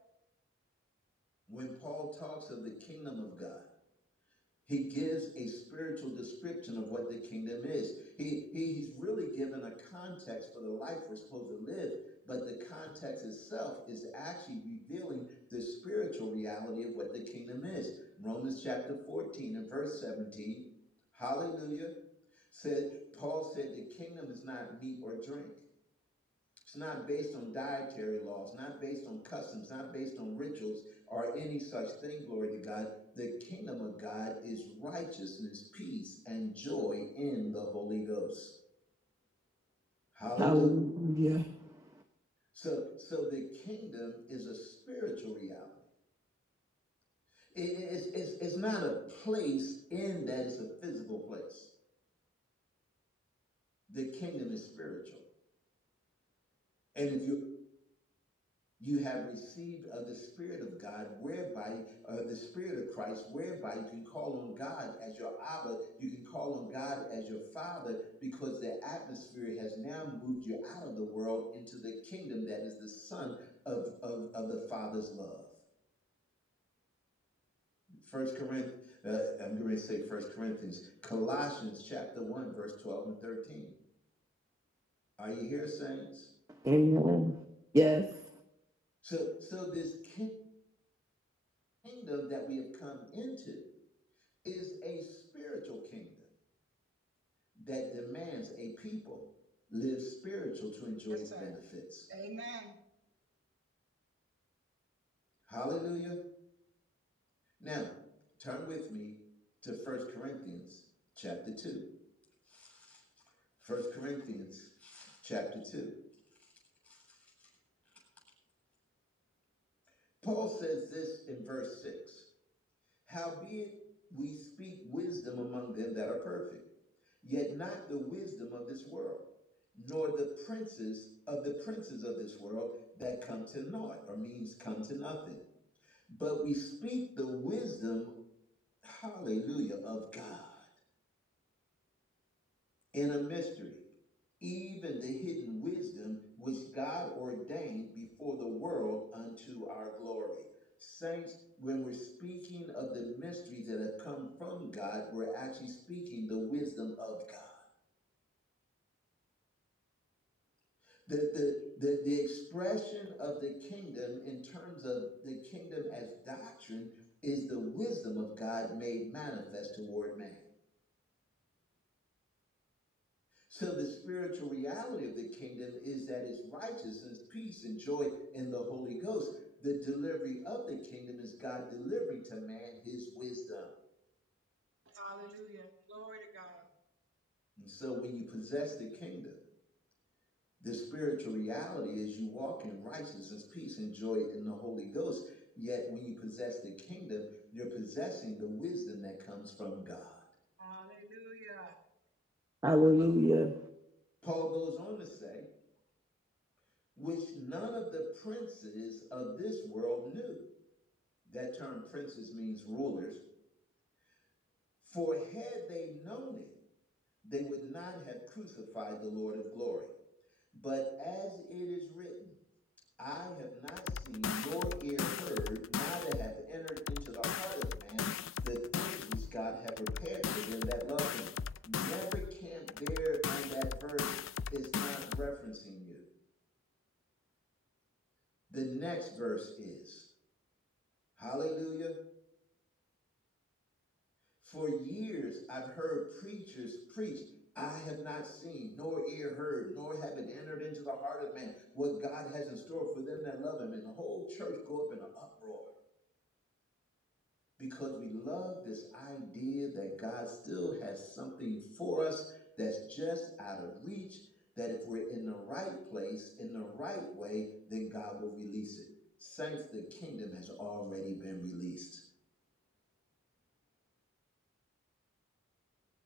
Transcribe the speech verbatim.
when Paul talks of the kingdom of God, he gives a spiritual description of what the kingdom is. He, he's really given a context for the life we're supposed to live, but the context itself is actually revealing the spiritual reality of what the kingdom is. Romans chapter fourteen and verse seventeen, hallelujah, said, Paul said the kingdom is not meat or drink. It's not based on dietary laws, not based on customs, not based on rituals or any such thing, glory to God. The kingdom of God is righteousness, peace, and joy in the Holy Ghost. Hallelujah. Hallelujah. So, so the kingdom is a spiritual reality. It, it's, it's, it's not a place in that it's a physical place. The kingdom is spiritual. And if you you have received of the Spirit of God, whereby uh, the Spirit of Christ, whereby you can call on God as your Abba, you can call on God as your Father, because the atmosphere has now moved you out of the world into the kingdom that is the Son of, of, of the Father's love. First Corinthians, uh, I'm going to say First Corinthians, Colossians chapter one, verse twelve and thirteen. Are you here, saints? Amen. Yes. So, so this kingdom that we have come into is a spiritual kingdom that demands a people live spiritual to enjoy yes, its benefits. Amen. Hallelujah. Now, turn with me to First Corinthians chapter two. First Corinthians chapter two. Paul says this in verse six. Howbeit we speak wisdom among them that are perfect, yet not the wisdom of this world, nor the princes of the princes of this world that come to naught, or means come to nothing. But we speak the wisdom, hallelujah, of God in a mystery, even the hidden wisdom which God ordained before the world unto our glory. Saints, when we're speaking of the mysteries that have come from God, we're actually speaking the wisdom of God. The, the, the, the expression of the kingdom in terms of the kingdom as doctrine is the wisdom of God made manifest toward man. So the spiritual reality of the kingdom is that it's righteousness, peace, and joy in the Holy Ghost. The delivery of the kingdom is God delivering to man his wisdom. Hallelujah. Glory to God. And so when you possess the kingdom, the spiritual reality is you walk in righteousness, peace, and joy in the Holy Ghost. Yet when you possess the kingdom, you're possessing the wisdom that comes from God. Hallelujah. Hallelujah. Paul goes on to say, which none of the princes of this world knew. That term princes means rulers. For had they known it, they would not have crucified the Lord of glory. But as it is written, I have not seen nor ear heard, neither have entered into the heart of man the things which God hath prepared for them that love him. Never can bear on that verse is not referencing you. The next verse is, hallelujah. For years I've heard preachers preach, I have not seen, nor ear heard, nor have it entered into the heart of man what God has in store for them that love him. And the whole church go up in an uproar. Because we love this idea that God still has something for us that's just out of reach, that if we're in the right place, in the right way, then God will release it. Saints, the kingdom has already been released.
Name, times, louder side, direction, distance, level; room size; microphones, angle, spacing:
voice 1, 1.5-3.6 4.7-11.9 12.2-20.6 21.1-21.9 22.3-22.9 23.1-25.5 26.7-32.9 33.1-38.5 40.1-40.7 42.5-45.7 47.3-51.7 53.9-55.2 56.9-57.4 58.8-75.4 77.9-83.7 85.2-86.3 89.0-90.3 91.8-93.6 94.4-96.1 97.7-99.2 99.7-102.1 105.5-106.2 107.6-107.9 108.4-109.1 109.6-110.8 111.2-111.8 112.5-113.0 113.6-115.9 116.8-117.5 120.2-122.2 123.1-123.7 124.1-126.6 127.2-129.2 129.7-132.7 132.9-135.4 135.8-138.1 138.8-140.7 142.9-143.7 144.4-150.4 150.8-157.6 160.8-166.9 167.2-170.4 173.4-179.3 179.6-183.7 187.6-189.3 190.6-197.2 197.5-200.2 204.2-205.4 207.0-210.4 211.3-213.2 214.9-216.5 217.2-219.9 220.5-222.3 223.0-228.1 228.4-231.3 231.6-234.2 234.5-236.0 238.5-240.0 241.2-242.0 244.4-247.2 247.5-255.7 257.6-264.2 264.6-268.9 269.2-272.0, equal, 5° left, 7.9 m, -40 dB
voice 2, 40.4-41.5 86.6-87.3 87.7-88.1 202.6-203.5, equal, 15° right, 1.0 m, -27 dB
voice 3, 101.1-101.5 102.1-102.8 184.9-186.7 200.6-201.7, right 2 dB, 65° right, 2.2 m, -47 dB
sound 1, 223.7-226.3 226.7-229.3 229.7-232.3 232.7-235.3, left 7 dB, 70° left, 0.5 m, -38 dB
21.5 x 17.5 x 2.7 m
head